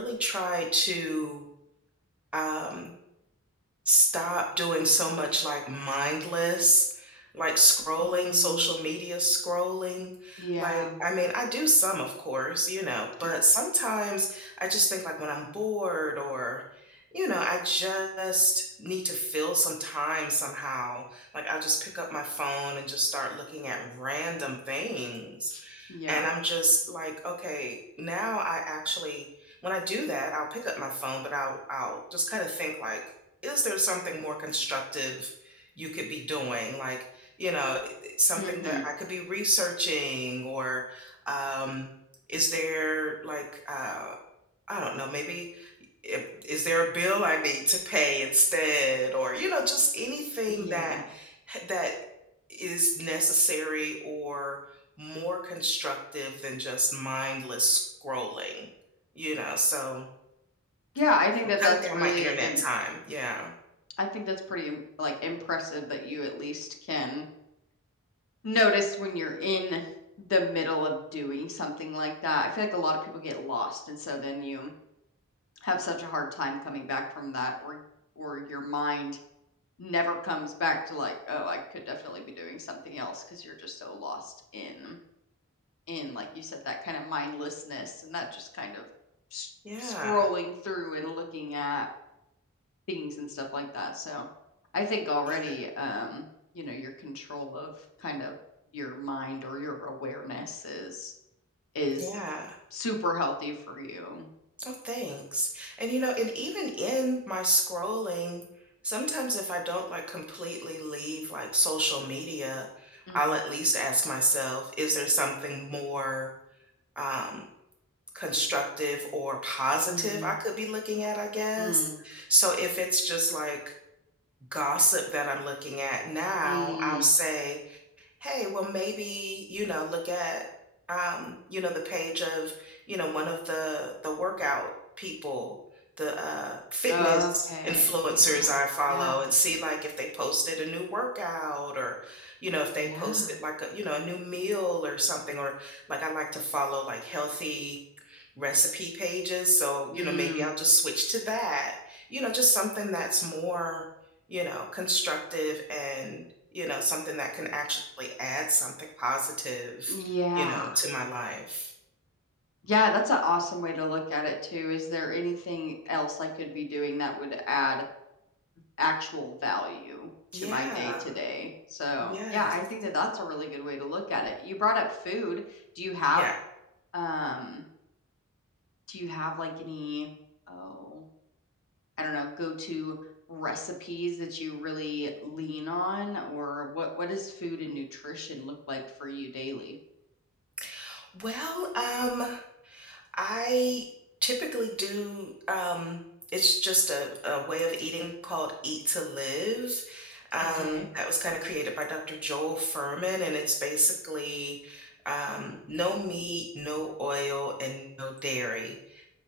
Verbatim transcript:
really try to um, stop doing so much like mindless, like scrolling, social media scrolling. Like, Yeah. I mean, I do some, of course, you know, but sometimes I just think like when I'm bored or, you know, I just need to fill some time somehow. Like, I'll just pick up my phone and just start looking at random things. And Yeah. I'm just like, okay, now I actually, when I do that, I'll pick up my phone, but I'll I'll just kind of think like, is there something more constructive you could be doing? Like, you know, something that Mhm. I could be researching, or um, is there like, uh, I don't know, maybe if, is there a bill I need to pay instead, or you know, just anything that Yeah. that is necessary or more constructive than just mindless scrolling, you know, so Yeah, I think that cutting that's down my really internet im time, yeah. I think that's pretty, im like, impressive that you at least can notice when you're in the middle of doing something like that. I feel like a lot of people get lost, and so then you have such a hard time coming back from that, or or your mind never comes back to like, "Oh, I could definitely be doing something else," because 'cause you're just so lost in in, like you said, that kind of mindlessness and that just kind of s Yeah. scrolling through and looking at things and stuff like that. So, I think Yeah. already, um, you know, your control of kind of your mind or your awareness is is Yeah. super healthy for you. Oh, thanks. And you know, and even in my scrolling, sometimes if I don't like completely leave like social media, I'll at Mhm. least ask myself, is there something more um constructive or positive I Mm. could be looking at, I guess. Mm. So if it's just like gossip that I'm looking at now, I'll Mm. say, hey, well, maybe, you know, look at, um, you know, the page of, you know, one of the the workout people, the uh, fitness Okay. influencers Yeah. I Yeah. follow, and see like if they posted a new workout, or, you know, if they Yeah. posted like a, you know, a new meal or something, or like I like to follow like healthy recipe pages. So, you know, maybe Mm. I'll just switch to that, you know, just something that's more, you know, constructive, and, you know, something that can actually add something positive, you know, Yeah. to my life. Yeah, that's an awesome way to look at it too. Is there anything else I could be doing that would add actual value to my day to Yeah. day? So, yeah, I think Yes. that that's a really good way to look at it. You brought up food. Do you have Yeah. um do you have like any oh, I don't know, go-to recipes that you really lean on, or what what does food and nutrition look like for you daily? Well, um, I typically do, um, it's just a, a way of eating called Eat to Live. Um, Okay. that was kind of created by doctor Joel Furman, and it's basically um, no meat, no oil, and no dairy.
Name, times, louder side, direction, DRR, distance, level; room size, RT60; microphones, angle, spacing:
voice 1, 0.0-1.4 2.3-2.9 3.9-33.0 33.4-41.9 42.3-44.1 44.7-45.7 46.0-51.9 52.5-54.6 55.0-58.7 59.2-60.1 61.6-63.5 89.6-90.2 95.3-95.4 102.0-102.6 104.6-108.4 108.8-116.3 117.0-117.4 118.1-123.7 124.5-130.4 130.9-134.7 135.0-135.6 136.0-137.2 137.6-147.8 148.1-153.8 154.3-156.2 156.5-160.0 160.4-161.7 170.3-171.0 172.0-172.5 176.2-176.3 190.6-193.8 194.2-196.0 196.3-209.0, equal, 5° right, 0 dB, 0.4 m, -30 dB
voice 2, 8.0-8.7 10.4-10.9 13.2-13.4 25.5-25.6 25.9-26.3 38.3-38.8 50.5-51.1 61.0-62.6 64.0-67.2 68.4-69.9 70.2-74.7 75.6-77.8 78.2-79.2 79.8-85.0 85.9-88.9 89.3-89.5 89.8-91.9 92.9-94.3 94.7-96.3 96.5-97.7 98.0-98.4 98.7-101.1 101.7-102.1 102.7-104.3 113.1-113.2 119.9-120.3 121.6-122.0 126.4-127.1 136.9-138.5 138.9-139.2 142.8-143.3 149.9-150.5 159.9-160.8 162.6-167.8 168.8-176.3 176.9-177.6 178.9-180.1 180.5-181.1 182.0-182.9 183.3-189.8 200.5-200.9, left 2 dB, 70° left, 4 dB, 0.5 m, -31 dB
5.1 x 2.0 x 2.8 m, 0.83 s
head